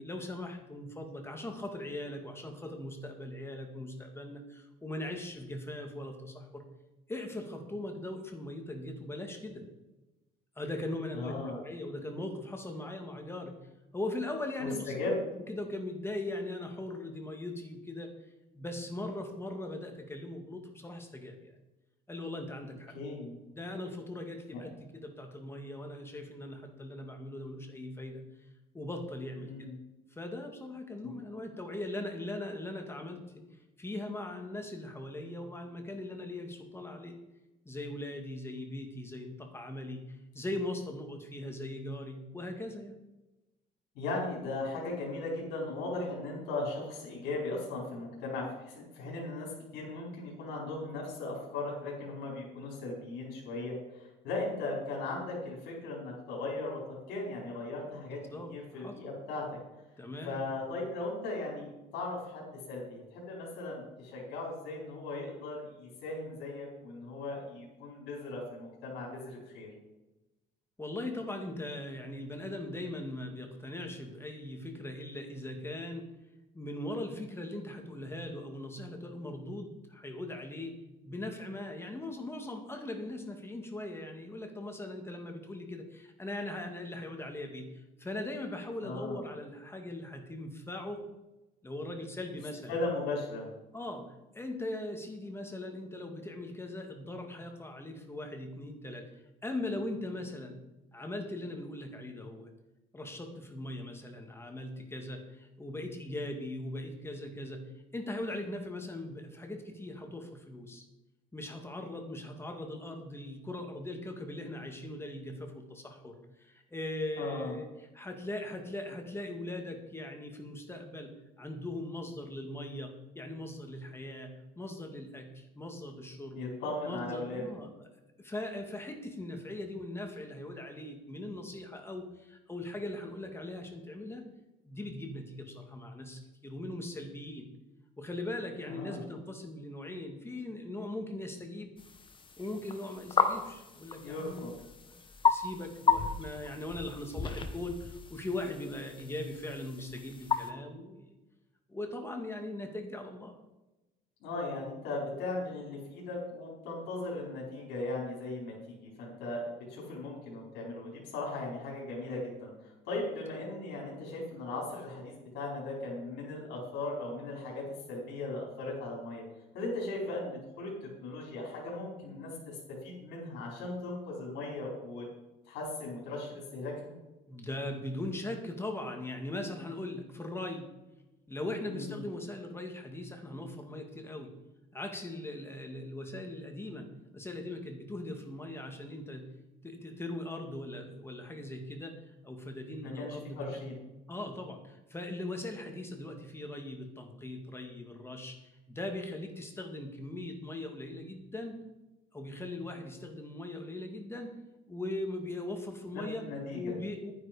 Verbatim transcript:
لو سمحت ومن فضلك عشان خاطر عيالك وعشان خاطر مستقبل عيالك ومستقبلنا وما نعيشش في جفاف ولا في تصحُّر، اقفل خرطومك ده واقفل مَيِّتك ديّة وبلاش كده. آه، ده كان نوع من أنواع آه. التوعية وده كان موقف حصل معايا ومع جاري. هو في الأول يعني واستجاب؟ وكده وكان متضايق يعني أنا حُر دي مَيِّتي وكده، بس مرّة في مرّة بدأت أكلّمه بلطف بصراحة استجاب يعني. قال لي: "والله أنت عندك حق، أكيد. ده أنا الفاتورة جات لي بقد آه. كده بتاعة المَيّة وأنا شايف إن أنا حتى اللي أنا باعمله ده ما لوش أي فايدة." وبطّل يعمل كده. إمم. فده بصراحة كان نوع من أنواع التوعية اللي أنا اللي أنا اللي أنا تعاملت فيها مع الناس اللي حواليّا ومع المكان اللي أنا ليّا سُلطان عليه، زي ولادي، زي بيتي، زي نطاق عملي، زي مواصلة بنقعد فيها، زي جاري وهكذا يعني. يعني ده حاجة جميلة جدًا، واضح إن أنت شخص إيجابي أصلًا في المجتمع، في حس في حين إن ناس كتير ممكن يكون عندهم نفس أفكارك، لكن هم بيكونوا سلبيين شوية. لأ، أنت كان عندك الفكرة إنك تغيّر وقد كان، يعني غيّرت حاجات بالضبط، كتير في حصل. البيئة بتاعتك. تمام. فطيب لو أنت يعني تعرف حد سلبي، هتحب مثلًا تشجّعه إزاي إن هو يقدر يساهم زيك وإن هو يكون بذرة في المجتمع، بذرة خير؟ والله طبعًا أنت يعني البني آدم دايمًا ما بيقتنعش بأي فكرة إلا إذا كان من ورا الفكرة اللي أنت هتقولها له أو النصيحة اللي هتقولها له مردود هيعود عليه بنفع ما. يعني معظم معظم أغلب الناس نافعين شوية، يعني يقول لك طب مثلًا أنت لمّا بتقول لي كده أنا يعني ه أنا إيه اللي هيعود عليَّ بإيه؟ فأنا دايمًا باحاول أدوّر آه، على الحاجة اللي هتنفعه لو هو الراجل سلبي مثلًا. استفادة مباشرة. آه، أنت يا سيدي مثلًا أنت لو بتعمل كذا الضرر هيقع عليك في واحد، اتنين، تلاتة. أمّا لو أنت مثلًا عملت اللي أنا بنقول لك عليه دَوّة، رشّطت في المَيّة مثلًا، عملت كذا وبقيت إيجابي وبقيت كذا، كذا، أنت هيعود عليك نفع مثلًا ب في حاجات كتير، هتوفّر فلوس، مش هتعرّض مش هتعرّض الأرض الكرة الأرضية الكوكب اللي إحنا عايشينه ده للجفاف والتصحُّر. آه، آآ هتلاقي هتلاقي هتلاقي ولادك يعني في المستقبل عندهم مصدر للمَيّة، يعني مصدر للحياة، مصدر للأكل، مصدر للشرب، يتطمن على مصدر ولاده. آه، ف فحتّة النفعية دي والنفع اللي هيعود عليك من النصيحة أو أو الحاجة اللي هنقول لك عليها عشان تعملها، دي بتجيب نتيجة بصراحة مع ناس كتير ومنهم السلبيين. وخلّي بالك يعني الناس آه، بتنقسم لنوعين، في نوع ممكن يستجيب وممكن نوع ما يستجيبش، يقول لك يا عم يرفض. سيبك دلوقتي إحنا يعني هو أنا اللي هنصلّح الكون. وفي واحد بيبقى إيجابي فعلًا وبيستجيب للكلام و وطبعًا يعني النتايج دي على الله. آه، يعني أنت بتعمل اللي في إيدك وبتنتظر النتيجة يعني زي ما تيجي، فأنت بتشوف الممكن وبتعمله، ودي بصراحة يعني حاجة جميلة جدًا. طيب بما إن يعني أنت شايف إن العصر الحديث بتاعنا ده كان من الآثار أو من الحاجات السلبية اللي أثّرت على المَيّة، هل أنت شايف بقى إن دخول التكنولوجيا حاجة ممكن الناس تستفيد منها عشان تنقذ المَيّة وتحسّن وترشّد استهلاكها؟ ده بدون شك طبعًا، يعني مثلًا هنقول لك في الري، لو إحنا إمم، بنستخدم وسائل الري الحديثة إحنا هنوفّر مَيّة كتير أوي، عكس ال ال ال الوسائل القديمة. الوسائل القديمة كانت بتُهدر في المَيّة عشان أنت ت ت تروي أرض والّا والّا حاجة زي كده أو فدادين ما من كانش في الأرض بتاخد. ترشيد. آه طبعًا. فالوسائل الحديثة دلوقتي في ري بالتنقيط، ري بالرش، ده بيخلّيك تستخدم كمية مَيّة قليلة جدًا أو بيخلّي الواحد يستخدم مَيّة قليلة جدًا وما بيوفّر في نفس المَيّة النتيجة. وبي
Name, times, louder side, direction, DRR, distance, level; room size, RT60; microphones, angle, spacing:
voice 1, 0.0-6.6 7.1-9.6 10.6-13.6 13.9-14.9 15.5-18.1 18.5-21.5 22.1-23.0 23.6-28.2 28.7-29.7 30.1-33.4 33.8-37.2 37.7-42.9 57.9-59.1 60.0-60.5 70.8-76.1 76.5-80.8 81.0-87.7 88.0-91.0 91.6-92.8 93.7-99.1 99.4-100.6 100.9-102.5 102.9-107.7 107.9-110.8 111.3-117.7 117.9-126.4 126.9-127.7 128.2-134.2 134.6-137.5 138.0-141.7 142.4-144.4 144.8-145.0 145.3-151.2 151.7-153.4 177.3-180.7 181.3-184.3 184.7-189.3 189.6-191.9 192.2-193.7 194.1-198.4 198.7-201.6 202.1-204.3 204.7-206.2 206.5-207.1, left 1 dB, 15° left, 4 dB, 2.3 m, -40 dB
voice 2, 11.1-11.6 14.6-15.1 22.9-23.4 24.5-24.6 29.4-29.8 31.0-31.1 43.9-56.8 57.1-58.2 58.5-59.5 60.2-69.7 88.8-89.2 92.7-93.5 117.2-117.6 126.3-127.4 138.7-139.0 144.0-144.5 154.2-158.5 158.8-169.2 169.5-175.1 175.5-176.9 181.6-182.0 192.8-193.7 205.9-206.7, left 2 dB, 90° left, -4 dB, 4.5 m, -38 dB
sound 1, 141.8-150.5, left 5 dB, 30° left, 1.2 m, -33 dB
11.0 x 10.0 x 5.2 m, 1.0 s
cardioid pair, 110°, 17 cm